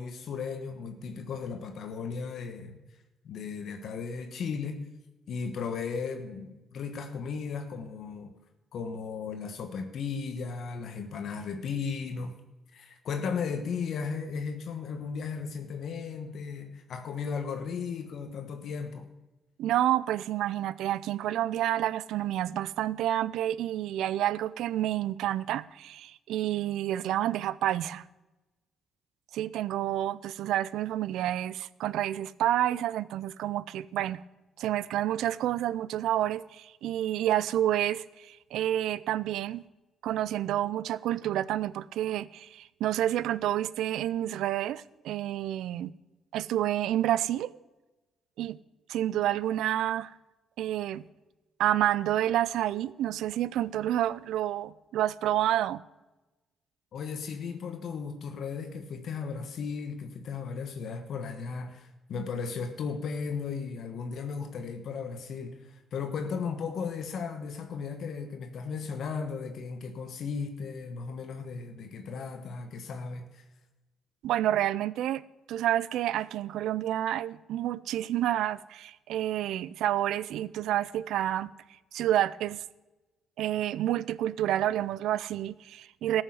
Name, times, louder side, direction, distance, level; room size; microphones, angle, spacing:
voice 1, 0.0-2.8 3.2-4.9 5.3-8.3 8.7-12.4 12.7-19.1 56.9-73.4, left 5 dB, 65° left, 1.3 m, -36 dB
voice 2, 19.6-28.0 29.3-34.2 34.6-39.6 40.0-45.9 46.3-47.5 48.4-48.6 48.9-50.1 50.6-51.0 51.6-55.8 74.2-75.2 75.5-81.5 81.9-82.6 83.4-86.2, right 12 dB, 85° right, 0.4 m, -29 dB
14.0 x 6.4 x 7.7 m
cardioid pair, 90°, 0 cm